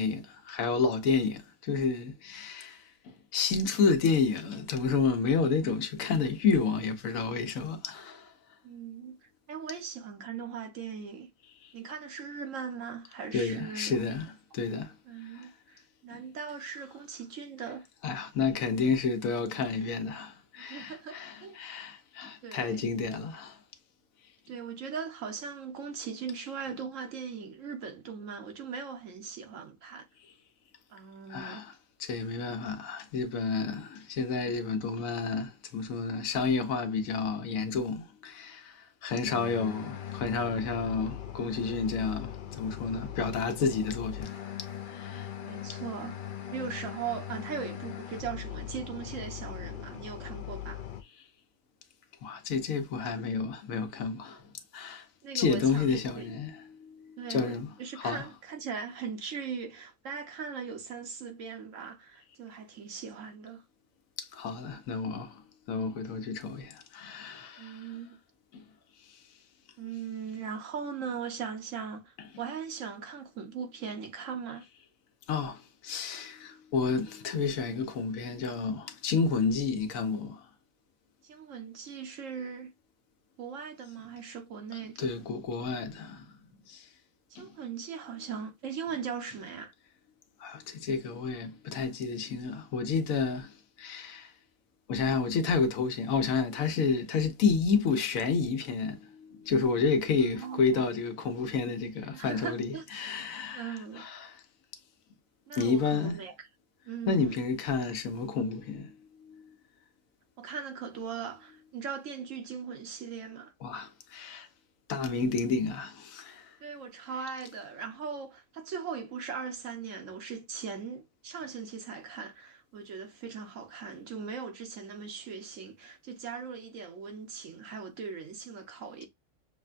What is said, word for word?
电影，还有老电影，就是新出的电影怎么说嘛，没有那种去看的欲望，也不知道为什么。嗯，哎，我也喜欢看动画电影。你看的是日漫吗？还是？对的，是的，对的。嗯，难道是宫崎骏的？哎呀，那肯定是都要看一遍的，太经典了。对，我觉得好像宫崎骏之外的动画电影，日本动漫我就没有很喜欢看。嗯，啊，这也没办法，日本现在日本动漫怎么说呢？商业化比较严重，很少有很少有像宫崎骏这样怎么说呢？表达自己的作品。没错，有时候啊，他有一部不是叫什么《借东西的小人》嘛？你有看过吧？哇，这这部还没有没有看过。借东西的小人叫什么？就是看看起来很治愈，大概看了有三四遍吧，就还挺喜欢的。好的，那我那我回头去瞅一下。嗯嗯，然后呢，我想想，我还很喜欢看恐怖片，你看吗？哦，我特别喜欢一个恐怖片叫《惊魂记》，你看过吗？《惊魂记》是国外的吗？还是国内的？对，国国外的。惊魂记好像，哎，英文叫什么呀？啊，这这个我也不太记得清了。我记得，我想想，我记得他有个头衔。哦，我想想，他是他是第一部悬疑片，就是我觉得也可以归到这个恐怖片的这个范畴里。嗯。你一般？嗯、那你平时看什么恐怖片？我看的可多了。你知道《电锯惊魂》系列吗？哇，大名鼎鼎啊！对，我超爱的。然后它最后一部是二三年的，我是前上星期才看，我觉得非常好看，就没有之前那么血腥，就加入了一点温情，还有对人性的考验。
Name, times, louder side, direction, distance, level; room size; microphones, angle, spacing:
voice 1, 0.0-8.3 13.3-14.9 15.3-15.5 16.1-16.2 18.0-23.6 31.3-31.7 32.0-44.4 44.9-45.3 52.2-54.4 54.7-55.1 55.3-58.2 64.2-65.4 65.7-67.9 68.5-68.6 75.3-80.4 85.0-86.4 86.7-86.9 87.3-87.5 90.4-94.3 94.9-104.4 105.5-106.2 107.1-109.5 113.6-114.5 114.9-116.4, left 5 dB, 80° left, 1.2 m, -30 dB
voice 2, 8.6-9.2 9.5-11.3 11.7-14.0 15.1-17.9 20.6-21.6 22.4-22.9 24.5-30.1 30.9-31.6 45.4-46.2 46.5-50.8 55.2-56.3 57.2-63.6 67.6-68.2 69.8-74.7 81.2-82.7 83.4-85.1 87.3-89.7 100.2-100.7 102.1-102.8 103.5-104.0 105.5-106.3 106.8-107.4 110.4-113.5 116.6-129.1, right 6 dB, 70° right, 1.2 m, -39 dB
sound 1, 39.3-51.0, left 10 dB, 55° left, 0.5 m, -40 dB
6.4 x 2.2 x 2.4 m
omnidirectional pair, 1.4 m